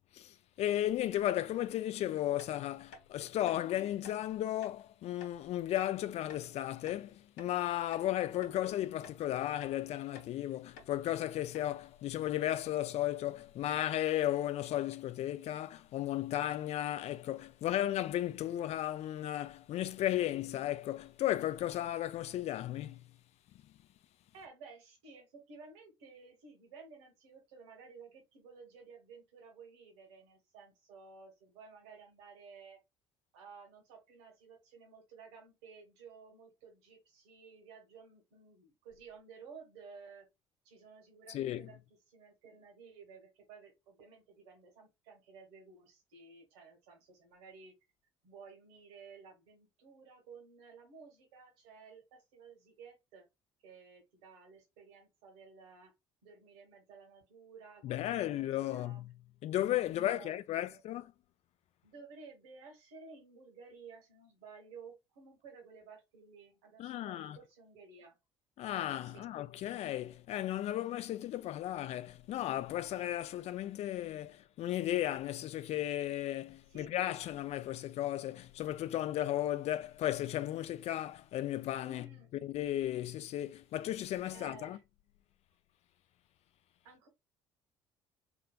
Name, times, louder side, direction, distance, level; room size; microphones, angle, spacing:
voice 1, 0.1-23.0 41.3-41.7 57.8-59.1 59.4-61.1 66.8-67.4 68.6-82.1 82.4-84.8, left 13 dB, 50° left, 0.4 m, -35 dB
sound 1, 2.4-2.5 2.9-3.1 3.4-3.6 4.0-4.2 4.6-4.8 5.2-5.3 5.8-5.9 6.3-6.5 6.9-7.6 7.9-8.1 8.4-8.6 9.0-9.2 9.6-9.8 10.1-10.3 10.8-10.9 11.2-11.3 11.5-11.7, left 4 dB, 70° left, 0.8 m, -53 dB
voice 2, 3.4-3.7 8.5-8.7 24.3-32.8 33.3-40.3 40.6-41.8 42.1-47.7 48.2-53.3 53.6-55.9 56.2-59.0 59.8-60.4 60.6-60.8 61.8-68.2 69.1-69.3 76.7-76.9 81.8-82.3 84.3-84.8 86.8-87.1, right 5 dB, 75° right, 1.1 m, -55 dB
3.7 x 2.2 x 2.3 m
figure-of-eight pair, 55°, 14 cm